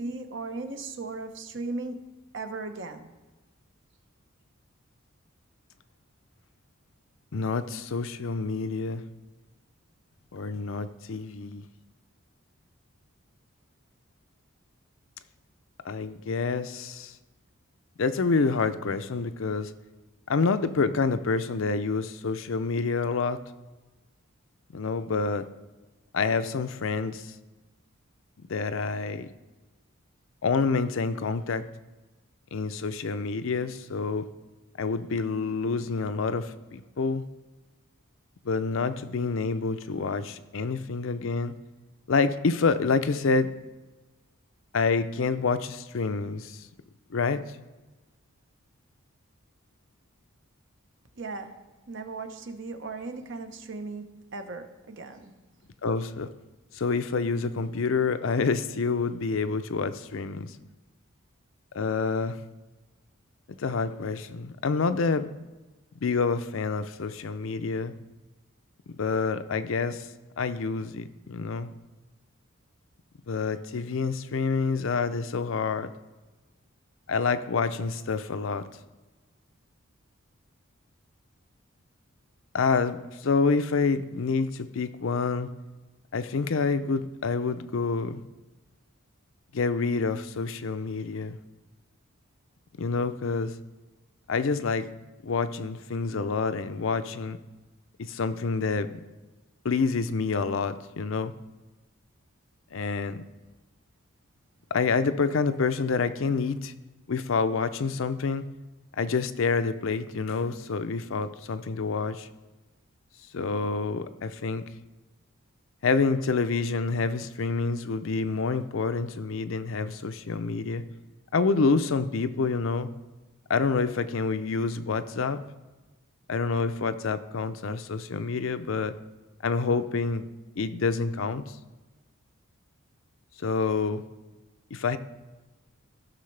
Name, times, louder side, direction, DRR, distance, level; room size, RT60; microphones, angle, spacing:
voice 1, 0.0-2.1 2.3-3.1 51.2-51.6 51.9-55.3, right 3 dB, 55° right, 7 dB, 0.8 m, -37 dB
voice 2, 7.3-9.0 10.3-11.6 15.8-17.1 18.0-19.7 20.3-23.4 24.7-25.5 26.1-27.3 28.4-29.3 30.4-31.6 32.5-34.3 34.8-37.2 38.5-41.5 42.1-43.5 44.7-46.6 47.1-47.4 55.8-56.3 56.7-60.5 61.7-62.4 63.6-65.3 66.0-67.9 68.9-70.1 70.4-71.7 73.3-75.9 77.1-78.7 82.5-85.5 86.1-88.2 89.5-91.4 92.8-93.5 94.3-94.9 95.2-97.4 98.0-99.0 99.6-101.3 102.7-103.2 104.7-106.7 107.1-108.4 109.0-112.3 113.3-114.7 115.8-120.8 121.3-122.9 123.5-125.4 126.3-128.9 129.4-130.2 130.6-131.6 133.4-134.0 134.7-135.0, left 4 dB, 65° left, 11 dB, 0.5 m, -27 dB
15.5 x 6.2 x 3.3 m, 1.2 s
head